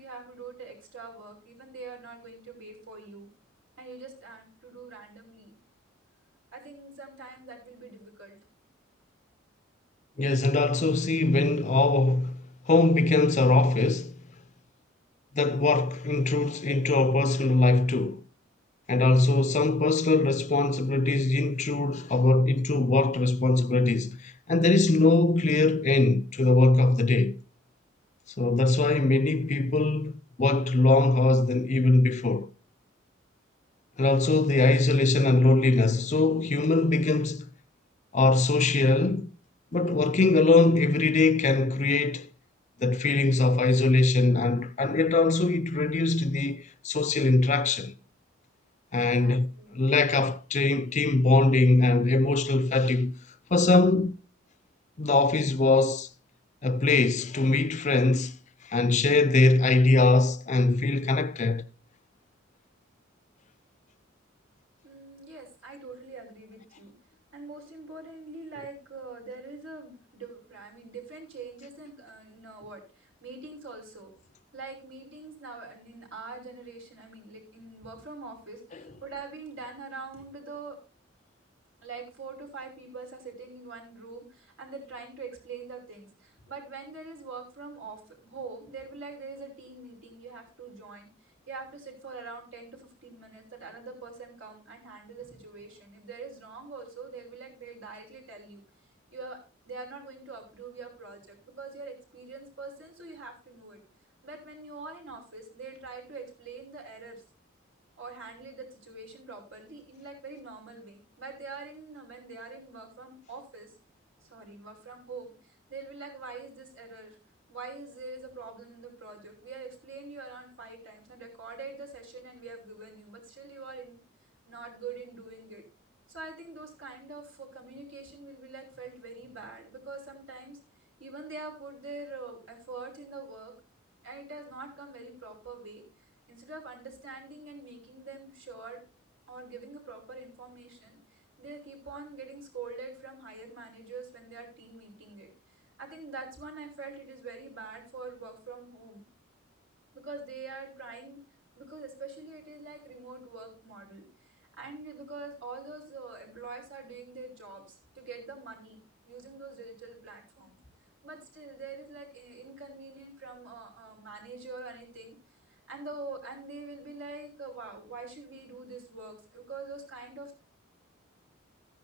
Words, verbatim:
you have to do the extra work, even they are not going to pay for you, and you just have to do randomly. I think sometimes that will be difficult. Yes, and also see when our home becomes our office, that work intrudes into our personal life too. And also some personal responsibilities intrude our into work responsibilities. And there is no clear end to the work of the day. So that's why many people worked long hours than even before. And also the isolation and loneliness. So human becomes are social, but working alone every day can create that feelings of isolation, and and it also it reduced the social interaction and lack of team, team bonding and emotional fatigue. For some, the office was a place to meet friends and share their ideas and feel connected. Mm, yes, I totally agree with you. And most importantly, like uh, there is a, diff- I mean, different changes in, uh, in uh, what meetings also. Like meetings now in our generation, I mean, like in work from office, would have been done around the like four to five people are sitting in one room and they're trying to explain the things. But when there is work from off home, there will like there is a team meeting, you have to join, you have to sit for around ten to fifteen minutes that another person come and handle the situation. If there is wrong also, they'll be like they'll directly tell you, you are they are not going to approve your project because you're experienced person, so you have to know it. But when you are in office, they'll try to explain the errors or handle that situation properly in like very normal way. But they are in when they are in work from office, sorry, work from home, they'll be like, why is this error, why is there is a problem in the project, we have explained you around five times and recorded the session and we have given you, but still you are in, not good in doing it. So I think those kind of uh, communication will be like felt very bad, because sometimes even they have put their uh, efforts in the work and it has not come very proper way. Instead of understanding and making them sure or giving the proper information, they keep on getting scolded from higher managers when they are team meeting it. I think that's one I felt it is very bad for work from home, because they are trying, because especially it is like remote work model, and because all those uh, employees are doing their jobs to get the money using those digital platforms, but still there is like i- inconvenient from a, a manager or anything, and the and they will be like, uh, wow, why should we do this works, because those kind of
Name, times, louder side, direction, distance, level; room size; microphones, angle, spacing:
voice 1, 0.0-3.3 3.8-5.5 6.5-8.4 49.0-49.7 64.8-66.9 67.3-74.1 74.5-80.8 81.8-98.6 99.1-99.4 99.6-103.8 104.2-107.2 108.0-113.7 114.2-117.2 117.5-124.0 124.5-125.6 126.1-130.6 131.0-133.5 134.0-135.8 136.3-138.8 139.3-149.0 150.0-151.2 151.6-158.8 159.1-160.6 161.0-165.2 165.5-170.4, right 3 dB, 75° right, 5.6 m, -44 dB
voice 2, 10.2-12.4 12.7-14.1 15.3-18.2 18.9-27.4 28.4-32.5 34.0-37.5 38.1-39.3 39.7-42.3 42.8-47.9 48.9-53.1 53.5-54.2 55.0-56.1 56.6-58.4 58.6-61.7, left 3 dB, 35° left, 0.5 m, -22 dB
14.5 x 11.0 x 2.8 m
head